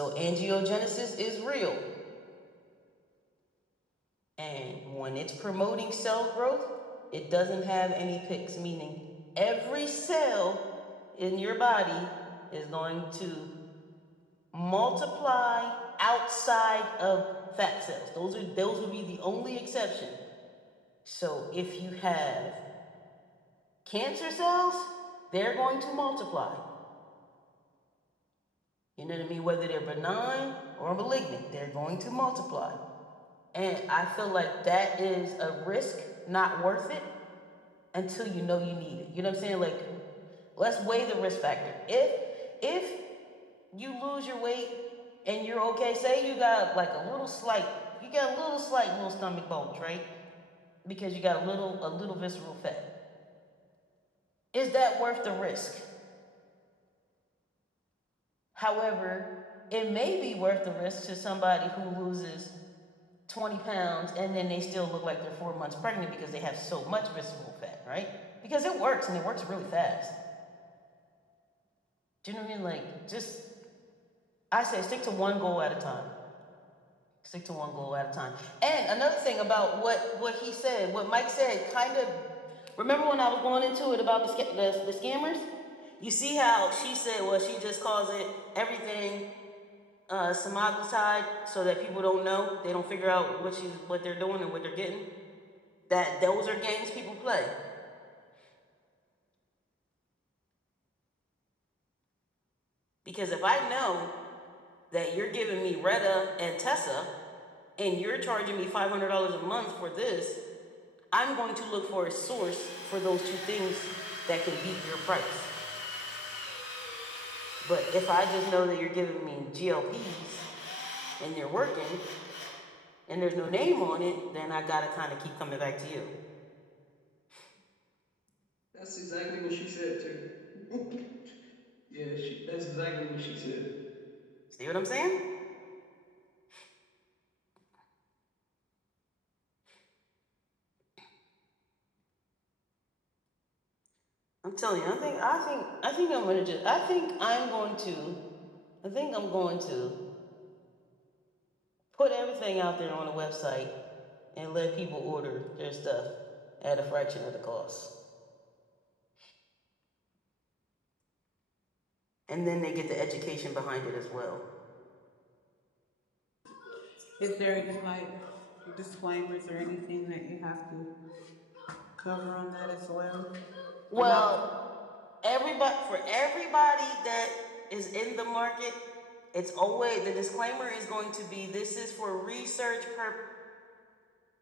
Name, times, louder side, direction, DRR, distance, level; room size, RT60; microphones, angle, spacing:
voice 1, 0.0-1.8 4.4-6.6 7.1-8.9 9.4-10.6 11.1-12.1 12.5-13.5 14.5-15.7 16.0-17.2 17.6-20.1 21.1-22.5 23.9-24.9 25.3-26.6 29.0-30.5 30.8-32.8 33.5-35.9 36.2-37.0 37.9-40.0 40.6-42.1 42.4-42.9 43.7-44.7 45.2-47.7 48.0-50.0 50.8-52.8 54.5-55.8 58.6-59.2 59.7-62.5 63.3-68.1 68.4-70.1 72.2-72.8 73.1-73.4 74.5-76.0 77.2-82.3 82.8-85.4 86.0-88.3 88.5-89.2 90.1-95.0 95.9-97.5 103.1-104.1 104.9-107.1 107.8-110.4 111.1-113.9 114.3-115.5 117.6-120.4 121.2-122.0 123.1-126.1 127.3-127.5 134.6-135.2 136.5-136.7 141.0-141.1 144.4-148.2 148.8-149.9 152.0-153.7 154.4-156.1 156.6-157.9 162.3-164.4 173.9-174.4 175.2-177.3 177.7-178.7 179.3-183.2, equal, 5° left, 3 dB, 0.9 m, -31 dB
Drill, 112.2-118.5 119.9-121.2 121.6-122.6, left 2 dB, 65° left, 2.1 m, -41 dB
voice 2, 128.7-130.2 130.7-131.0 131.9-133.6, left 1 dB, 45° left, -2 dB, 1.6 m, -37 dB
voice 3, 166.4-174.2, left 3 dB, 90° left, 7 dB, 0.9 m, -37 dB
8.3 x 7.8 x 6.6 m, 2.3 s
head